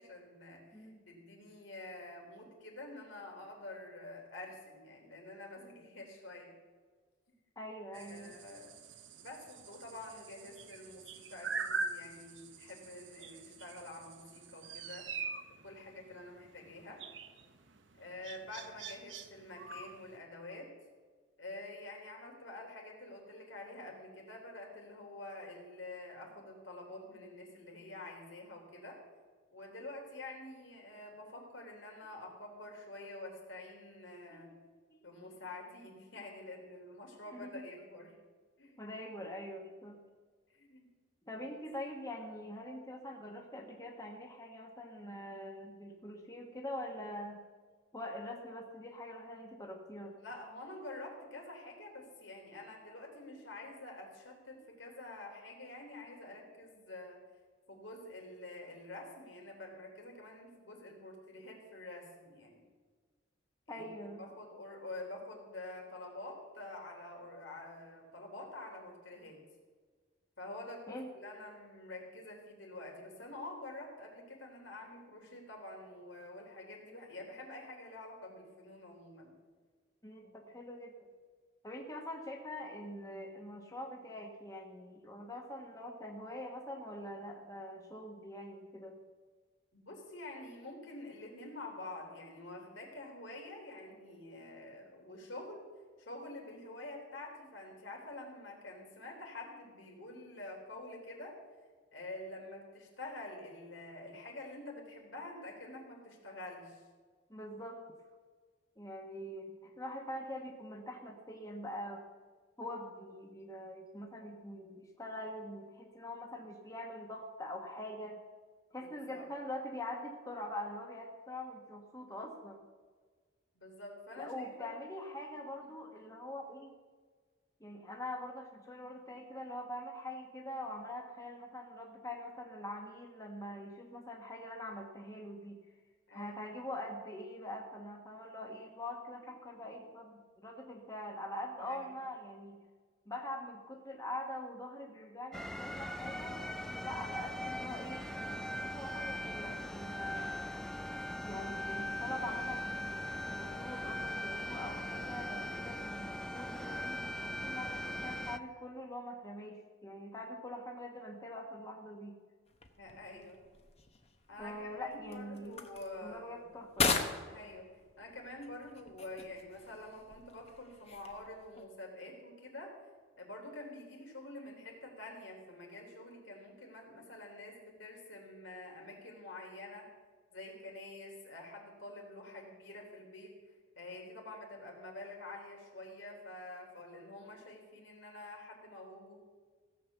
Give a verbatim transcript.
عشان تديني مود كده ان انا اقدر ارسم، يعني لان انا مزاجية شوية. ايوه ايوه. آه، بس وطبعا جهزت الموسيقى، اكيد يعني بحب إن نشتغل على الموسيقى وكده، كل الحاجات اللي انا محتاجاها. آه، بعد ما جهزت المكان والادوات، آه، يعني عملت بقى الحاجات اللي قلت لك عليها قبل كده. بدأت اللي هو ال- اخد الطلبات من الناس اللي هي عايزاها وكده. ودلوقتي يعني آه، بفكر ان انا اكبر شوية واستعين آه، بمساعدين يعني لان المشروع بدأ يكبر. وده يكبر، ايوه بالظبط. طب انتي طيب، يعني هل انتي مثلا جربتي قبل كده تعملي حاجة مثلا آه، بالكروشيه وكده، ولا هو الرسم بس دي الحاجة الوحيدة اللي انتي جربتيها؟ لا، هو انا جربت كذا حاجة، بس يعني انا دلوقتي مش عايزة اتشتت في كذا حاجة، يعني عايزة اركز آه، في جزء ال- الرسم. يعني انا ب- مركزة كمان في جزء البورتريهات في الرسم يعني. يعني ايوه. باخد أور- باخد آه، طلبات آه، على أور- على- طلبات على بورتريهات. فهو ده الجزء اللي انا مركزة فيه دلوقتي. بس انا اه جربت قبل كده ان انا اعمل كروشيه طبعا، و- والحاجات دي بح- يعني بحب اي حاجة ليها علاقة بالفنون عموما. مم، طب حلو جدا. طب انتي مثلا شايفة ان المشروع بتاعك يعني واخده مثلا ان هو كهواية مثلا، ولا لا ده شغل يعني كده؟ بص، يعني ممكن الاتنين مع بعض، يعني واخداه كهواية يعني آه، وشغل. شغل بالهواية بتاعتي. فانت عارفة لما كان سمعت حد بيقول قول كده، آه، لما بتشتغل ال- الحاجة اللي انت بتحبها انت اكنك ما بتشتغلش. بالظبط. يعني تحس ان الواحد فعلا كده بيكون مرتاح نفسيا بقى. هو بي- بيبقى يكون مثلا بيكون بيشتغل، تحس ان هو مثلا مش بيعمل ضغط او حاجة. تحس ان بجد بالظبط. فعلا الوقت بيعدي بسرعة بقى، اللي هو بيعدي بسرعة وانت مبسوطة اصلا. بالظبط، فانا لا شايفة. وبتعملي حاجة برضو اللي هو ايه، يعني انا برضو عشان شغلي برضو بتاعي كده، اللي هو بعمل حاجة كده وعمالة اتخيل مثلا رد فعل مثلا العميل لما يشوف مثلا الحاجة اللي انا عملتها له دي ايوه. هتعجبه قد ايه بقى. فانا فاهمة اللي هو ايه، بقعد كده افكر بقى ايه في رد ردة الفعل، على قد اه ان ايوه. انا يعني بتعب من كتر القعدة وظهري بيوجعني وكل حاجة. بس لا، على قد اللي هو ايه، يعني في حاجة حلوة ان يعني الطلب عامة يطلبوا الاوردر بيعملوه او حاجة لو كده بيكون يعني بتحسي ان هو كده تعبي كله اللي هو ما اترماش، يعني تعبي كله حرفيا بجد بنساه بقى في اللحظة دي. ايوه. انا فلا كمان يعني برضو الموضوع بجد تحفة. ايوه، انا كمان برضو يعني مثلا لما كنت بدخل في معارض ومسابقات وكده، برضو كان بيجي لي شغل من حتة تانية في مجال شغلي. كان ممكن مت- مثلا ناس بترسم اماكن معينة زي كنايس، حد طالب لوحة كبيرة في البيت. هي دي طبعا بتبقى بمبالغ عالية شوية، ف... فلان هما شايفين ان انا حد موهوب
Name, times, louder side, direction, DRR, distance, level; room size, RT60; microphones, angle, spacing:
voice 1, 0.0-6.5 7.9-8.7 9.2-15.1 15.6-17.0 18.0-20.7 21.4-29.0 29.5-34.5 35.0-38.1 38.6-38.8 40.5-40.9 41.3-41.4 50.0-57.2 57.7-62.6 63.7-63.9 64.2-69.4 70.4-79.3 89.7-95.7 96.0-101.4 101.9-106.8 118.8-119.3 123.5-124.8 136.1-136.3 141.6-141.9 162.8-163.4 164.3-166.4 167.3-167.7 168.0-172.7 173.2-179.9 180.3-183.3 183.8-189.2, left 2 dB, 85° left, 1 dB, 3.4 m, -48 dB
voice 2, 7.6-8.3 34.3-34.4 34.9-35.0 37.3-37.6 38.8-40.0 41.2-47.4 47.9-50.1 63.7-64.3 70.9-71.1 80.0-81.1 81.6-89.0 107.3-107.8 108.8-112.0 112.6-118.2 118.7-122.7 124.2-126.8 127.6-135.6 136.1-142.6 143.1-150.3 151.2-162.2 164.4-165.6 166.0-167.0, left 1 dB, 20° left, 1 dB, 1.3 m, -44 dB
sound 1, 7.9-20.2, right 4 dB, 75° right, 0.9 m, -44 dB
sound 2, 145.3-158.4, left 1 dB, ahead, 0.5 m, -40 dB
sound 3, 162.5-171.6, left 5 dB, 35° left, 1.1 m, -40 dB
16.0 x 7.8 x 6.8 m, 1.5 s
head